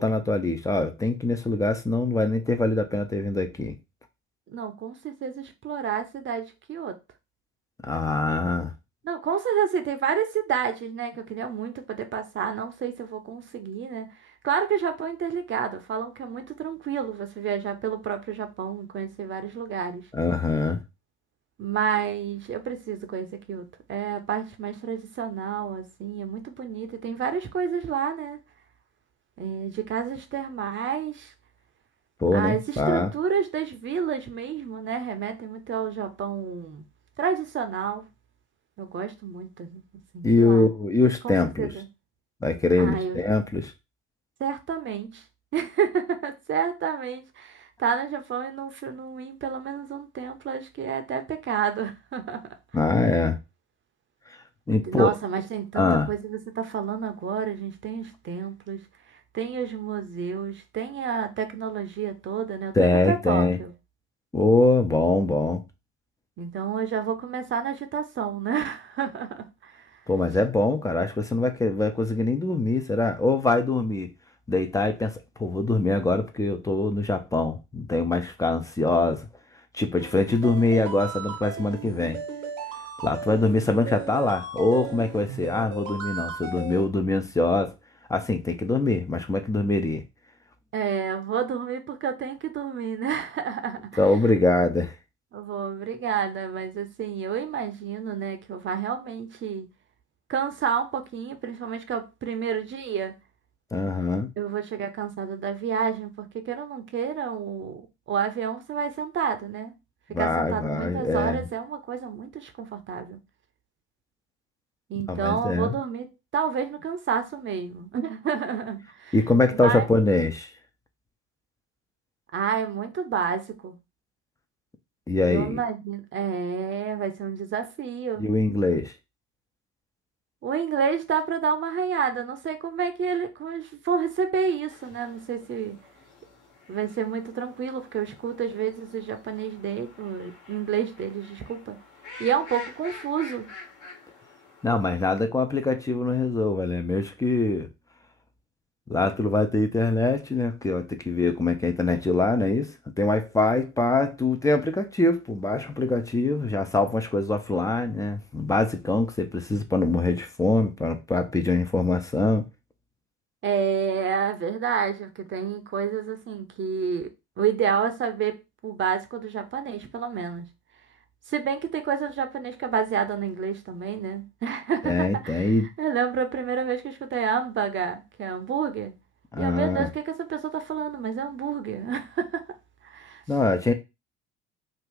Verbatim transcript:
tá na tua lista? Ó, eu tenho que ir nesse lugar, senão não vai nem ter valido a pena ter vindo aqui. Não, com certeza explorar a cidade de Kyoto. Ah, Não, com certeza, assim, tem várias cidades, né, que eu queria muito poder passar. Não sei se eu vou conseguir, né? Claro que o Japão é interligado. Falam que é muito tranquilo você viajar pelo próprio Japão e conhecer vários lugares. aham. Mas eu preciso conhecer Kyoto. É a parte mais tradicional, assim, é muito bonita. E tem várias coisas lá, né? É, de casas termais. Pô, nem As pá. estruturas das vilas mesmo, né? Remetem muito ao Japão tradicional. Eu gosto muito, assim, E, de lá. o, e os Com templos? certeza. Vai querer ir Ah, nos eu templos? certamente. Certamente. Tá no Japão e não, f- não ir pelo menos um templo, acho que é até pecado. Ah, é. E, pô, Nossa, mas tem tanta ah, coisa que você tá falando agora, gente. Tem os templos, tem os museus, tem a tecnologia toda, né? Eu tô indo pra tem, tem. Tóquio. Pô, bom, bom. Então eu já vou começar na agitação, né? Pô, mas é bom, cara. Acho que você não vai, querer- vai conseguir nem dormir, será? Ou vai dormir, deitar e pensar, pô, vou dormir agora porque eu tô no Japão. Não tenho mais que ficar ansiosa. Tipo, é diferente de dormir agora sabendo que vai semana que vem. Lá tu vai dormir sabendo que já tá lá. Ou como é que vai ser? Ah, não vou dormir não. Se eu dormir, eu vou dormir ansiosa. Assim, tem que dormir, mas como é que dormiria? É, eu vou dormir porque eu tenho que dormir, né? Então, obrigada. Eu vou, obrigada, mas assim, eu imagino, né, que eu vá realmente cansar um pouquinho, principalmente que é o primeiro dia. Aham. Eu vou chegar cansada da viagem, porque queira ou não queira, o, o avião você vai sentado, né? Ficar Vai, sentado vai, muitas é. horas é uma coisa muito desconfortável. Não, mas Então eu vou é. dormir talvez no cansaço mesmo. E como é que tá o Mas, japonês? ah, é muito básico. E Eu aí? imagino. É, vai ser um desafio. E o inglês? O inglês dá para dar uma arranhada. Não sei como é que ele, como eles vão receber isso, né? Não sei se vai ser muito tranquilo, porque eu escuto às vezes o japonês dele, o inglês deles, desculpa. E é um pouco confuso. Não, mas nada com o aplicativo não resolva, né? Mesmo que lá tu não vai ter internet, né? Porque vai ter que ver como é que é a internet lá, não é isso? Tem Wi-Fi, pá, tu tem aplicativo, pô. Baixa o aplicativo, já salva as coisas offline, né? O basicão que você precisa para não morrer de fome, para pedir uma informação. É verdade, porque tem coisas assim que o ideal é saber o básico do japonês, pelo menos. Se bem que tem coisa do japonês que é baseada no inglês também, né? Tem, tem. Eu lembro a primeira vez que eu escutei hambúrguer, que é hambúrguer. E eu, meu Deus, o Ah, que que essa pessoa tá falando? Mas é hambúrguer. não, a gente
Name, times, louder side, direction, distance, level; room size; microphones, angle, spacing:
voice 1, 0.0-3.8 7.8-8.7 20.1-20.8 32.2-33.1 40.2-41.7 42.4-43.7 52.7-53.4 54.7-55.1 55.8-56.1 62.7-63.6 64.3-65.6 70.1-74.1 74.5-79.3 79.7-82.2 83.0-87.7 88.1-90.0 94.0-94.9 103.7-104.3 110.1-111.5 115.1-115.7 119.1-120.5 125.1-125.6 128.2-128.9 144.6-147.7 148.9-162.4 174.8-175.7 179.3-179.9 183.3-183.7, left 2 dB, 10° left, 0.5 m, -23 dB
voice 2, 4.5-7.0 9.0-20.0 21.6-28.4 29.4-31.3 32.3-36.9 37.2-38.1 38.8-39.8 40.1-40.7 41.2-41.9 42.8-43.2 44.4-45.2 45.5-52.5 54.8-58.8 59.3-63.7 66.4-69.9 90.7-93.9 95.3-99.7 100.3-103.1 104.4-109.7 110.1-113.2 114.9-119.2 119.5-120.1 122.3-123.8 125.3-128.3 130.4-135.8 136.7-141.8 142.2-143.5 163.4-167.1 167.4-170.5 171.3-175.5 175.8-178.9 179.4-182.4 182.8-183.2, right 7 dB, 30° right, 0.6 m, -29 dB
sound 1, 80.0-86.8, right 5 dB, 75° right, 0.9 m, -35 dB
sound 2, 134.7-145.2, left 3 dB, 55° left, 1.4 m, -47 dB
2.6 x 2.4 x 3.7 m
figure-of-eight pair, 60°, 36 cm